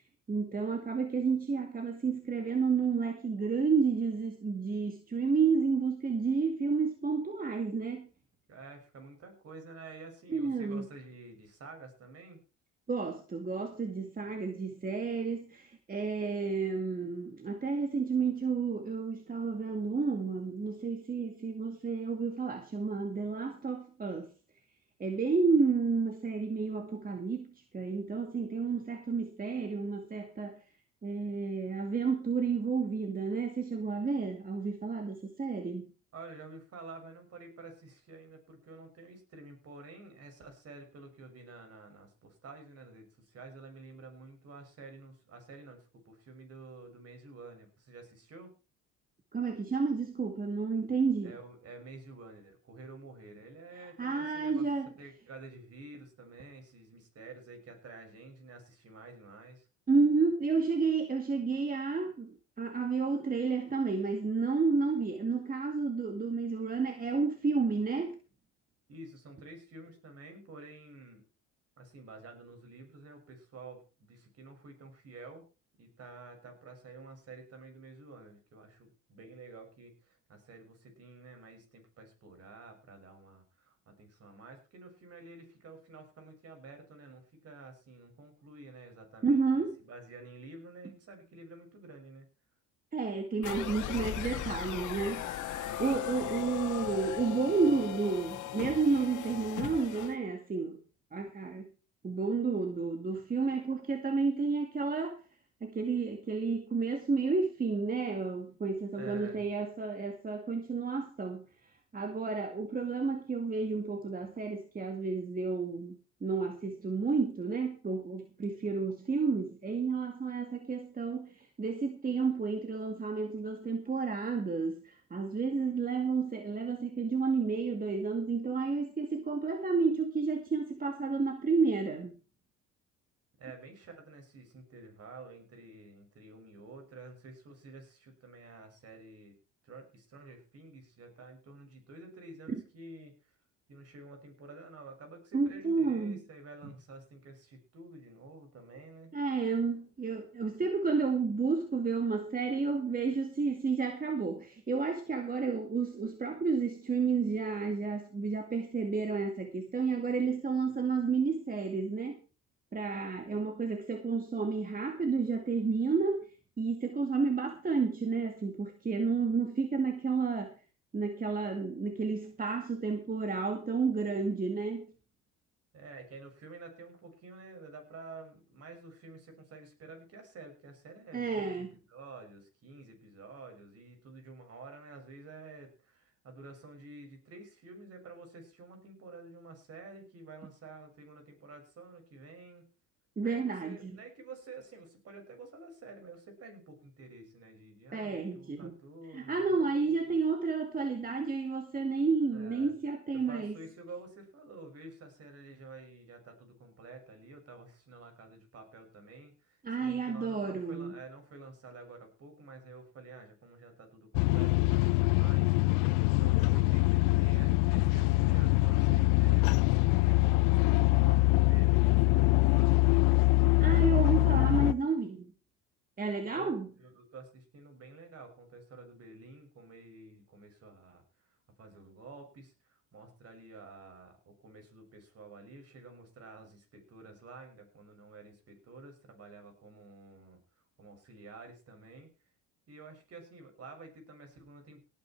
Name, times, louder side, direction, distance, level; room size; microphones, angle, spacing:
voice 1, 0.3-8.1 10.3-10.8 12.9-24.3 25.0-30.6 31.0-35.9 49.3-51.3 53.7-54.9 59.9-68.2 89.2-89.8 92.9-100.8 101.1-101.7 102.0-105.2 105.6-111.5 111.9-132.1 142.5-142.6 145.3-146.2 149.1-162.2 162.7-166.2 166.6-170.5 170.9-174.9 181.1-181.7 193.2-194.0 197.9-198.7 199.1-203.6 209.6-210.9 223.4-225.3 226.0-226.7, right 4 dB, 25° right, 2.2 m, -31 dB
voice 2, 8.5-12.4 36.1-48.5 51.2-54.7 55.0-59.7 68.9-71.2 71.8-75.4 75.8-92.3 109.0-109.4 133.4-139.3 139.6-143.1 143.7-149.1 175.7-181.5 181.9-192.7 193.2-200.0 202.3-202.7 203.1-215.6 216.1-222.8 226.2-231.0 231.6-240.4 240.8-242.1 242.7-244.8, right 3 dB, 50° right, 6.9 m, -50 dB
sound 1, 93.4-100.1, left 11 dB, 65° left, 2.3 m, -37 dB
sound 2, 214.1-224.7, left 21 dB, 90° left, 0.6 m, -24 dB
18.0 x 9.7 x 4.6 m
supercardioid pair, 95°, 32 cm